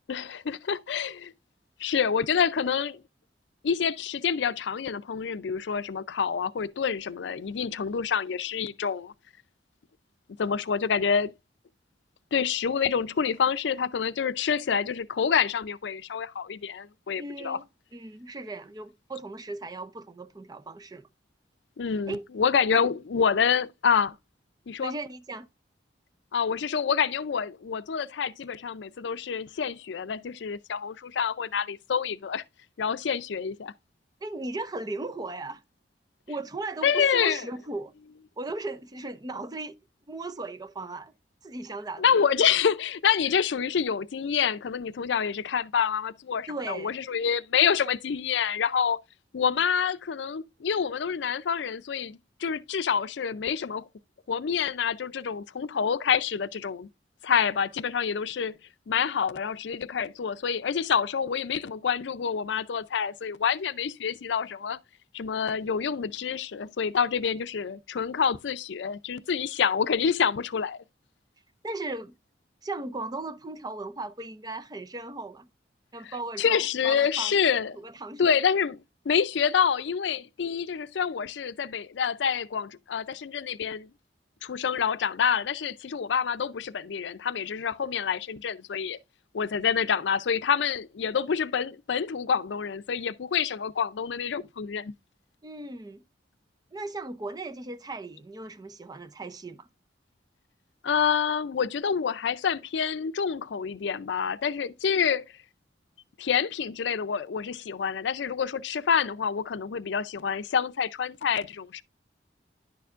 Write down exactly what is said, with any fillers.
是，我觉得可能一些时间比较长一点的烹饪，比如说什么烤啊或者炖什么的，一定程度上也是一种怎么说，就感觉对食物的一种处理方式，它可能就是吃起来就是口感上面会稍微好一点，我也不知道。嗯，嗯，是这样，就不同的食材要不同的烹调方式嘛。嗯，我感觉我的啊，你说，谢谢你讲。啊，我是说，我感觉我我做的菜基本上每次都是现学的，就是小红书上或哪里搜一个，然后现学一下。哎，你这很灵活呀！我从来都不搜食谱，我都是就是脑子里摸索一个方案，自己想咋做。那我这，那你这属于是有经验，可能你从小也是看爸爸妈妈做什么的。我是属于没有什么经验，然后我妈可能因为我们都是南方人，所以就是至少是没什么和面呐、啊，就这种从头开始的这种菜吧，基本上也都是买好了，然后直接就开始做。所以，而且小时候我也没怎么关注过我妈做菜，所以完全没学习到什么什么有用的知识。所以到这边就是纯靠自学，就是自己想，我肯定是想不出来的。但是，像广东的烹调文化不应该很深厚吗？像包个确实是对，但是没学到，因为第一就是虽然我是在北呃在广州呃在深圳那边出生，然后长大了，但是其实我爸妈都不是本地人，他们也只是后面来深圳，所以我才在那长大，所以他们也都不是本本土广东人，所以也不会什么广东的那种烹饪。嗯，那像国内这些菜里，你有什么喜欢的菜系吗？呃，我觉得我还算偏重口一点吧，但是就是甜品之类的我我是喜欢的，但是如果说吃饭的话，我可能会比较喜欢湘菜、川菜这种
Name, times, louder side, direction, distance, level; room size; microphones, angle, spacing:
voice 1, 0.1-1.3 1.8-3.0 3.6-9.1 10.4-11.3 12.3-17.6 21.8-24.2 24.7-24.9 26.3-32.4 32.8-33.7 36.8-37.4 42.0-49.0 49.3-53.9 54.3-56.9 57.2-58.6 58.9-64.8 65.1-70.8 76.0-77.8 78.2-83.9 84.4-89.0 89.3-94.9 100.8-105.2 106.2-111.8, left 7 dB, 75° left, 0.5 m, -27 dB
voice 2, 17.2-17.6 17.9-21.1 22.1-22.3 22.7-22.8 24.8-25.5 34.2-35.6 36.3-37.9 38.4-39.8 40.1-41.1 41.4-42.2 46.5-46.9 71.6-72.1 72.6-75.5 75.9-77.4 77.8-78.3 95.4-96.0 96.7-99.7, right 2 dB, 20° right, 0.5 m, -37 dB
10.5 x 6.8 x 2.4 m
head